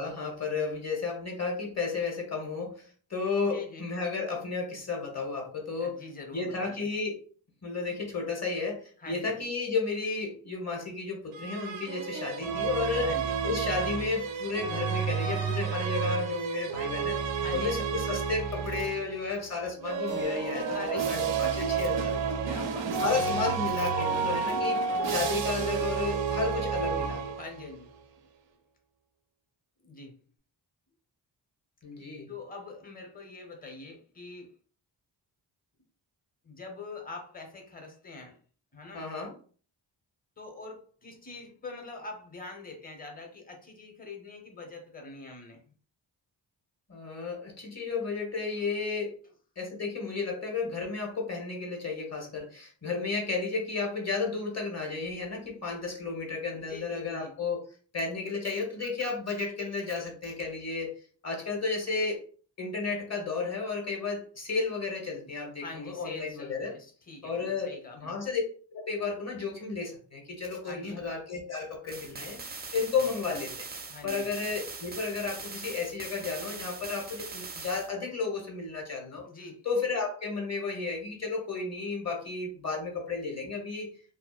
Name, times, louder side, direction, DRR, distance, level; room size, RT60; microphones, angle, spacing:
voice 1, 0.0-6.0 6.3-7.2 7.6-13.1 13.4-17.2 17.5-22.4 23.0-27.2 31.8-32.3 38.9-39.3 46.9-49.1 49.6-57.6 57.9-62.2 62.6-66.7 67.2-68.4 68.7-73.7 74.0-79.3 79.6-83.9, left 4 dB, 35° left, 2 dB, 1.0 m, -33 dB
voice 2, 3.4-3.9 5.8-6.9 9.0-9.4 13.0-13.3 17.2-17.7 20.7-21.2 21.7-21.8 22.4-23.0 27.3-27.9 29.8-30.2 32.3-34.6 36.4-38.4 38.7-39.1 40.4-45.6 56.5-57.3 65.6-68.2 70.6-71.0 73.9-74.3 79.2-79.7, left 3 dB, 20° left, 3 dB, 0.7 m, -44 dB
sound 1, 11.3-19.2 19.8-27.7, right 5 dB, 75° right, 0.6 m, -30 dB
Keyboard (musical), 20.1-25.2, left 4 dB, 90° left, 1.4 m, -47 dB
sound 2, 71.9-77.9, right 4 dB, 25° right, 0.5 m, -41 dB
2.6 x 2.0 x 2.4 m, 0.42 s
cardioid pair, 55°, 45 cm